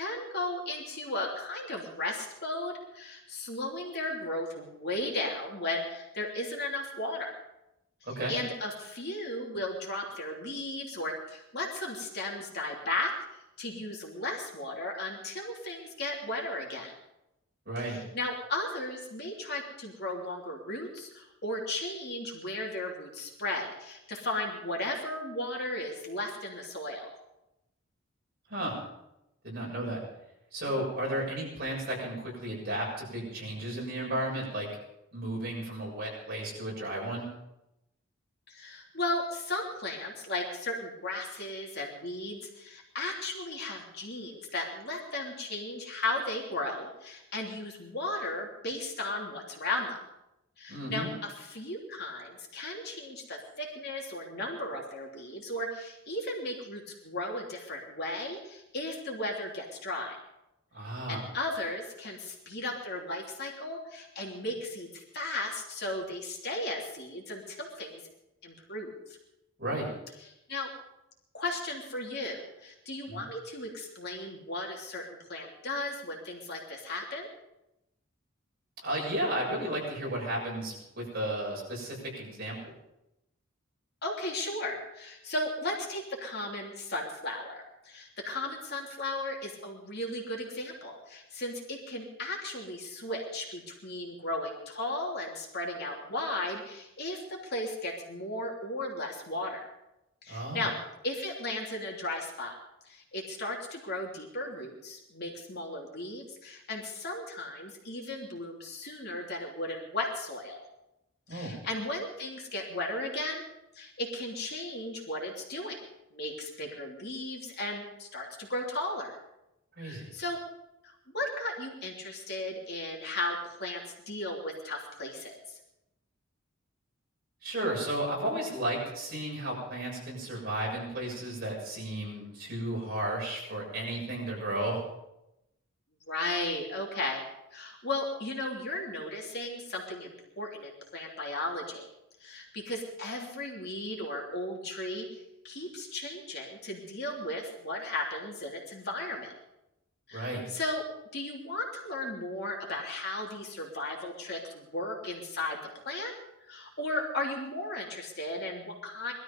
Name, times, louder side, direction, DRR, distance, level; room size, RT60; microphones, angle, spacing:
voice 1, 0.0-7.4 8.3-13.1 13.6-16.9 17.9-27.1 38.5-50.0 50.6-60.2 61.1-68.0 68.4-69.2 70.5-70.7 71.3-77.3 84.0-99.6 100.2-100.7 101.0-102.6 102.8-110.6 111.3-113.4 113.7-115.8 116.1-119.2 119.8-120.4 121.1-125.6 136.1-137.2 137.5-141.9 142.2-145.1 145.4-149.3 150.1-150.8 151.1-155.6 155.8-156.1 156.5-159.1, left 2 dB, 50° left, 0 dB, 3.2 m, -35 dB
voice 2, 17.7-18.0 28.5-28.8 29.4-30.0 30.5-34.7 35.1-37.3 50.7-51.1 60.7-61.2 69.6-69.9 73.1-73.2 78.8-82.6 100.3-100.6 111.3-111.6 119.8-120.1 127.4-134.8 150.1-150.4, right 1 dB, 50° right, -3 dB, 7.2 m, -33 dB
20.5 x 13.0 x 5.4 m, 0.88 s
head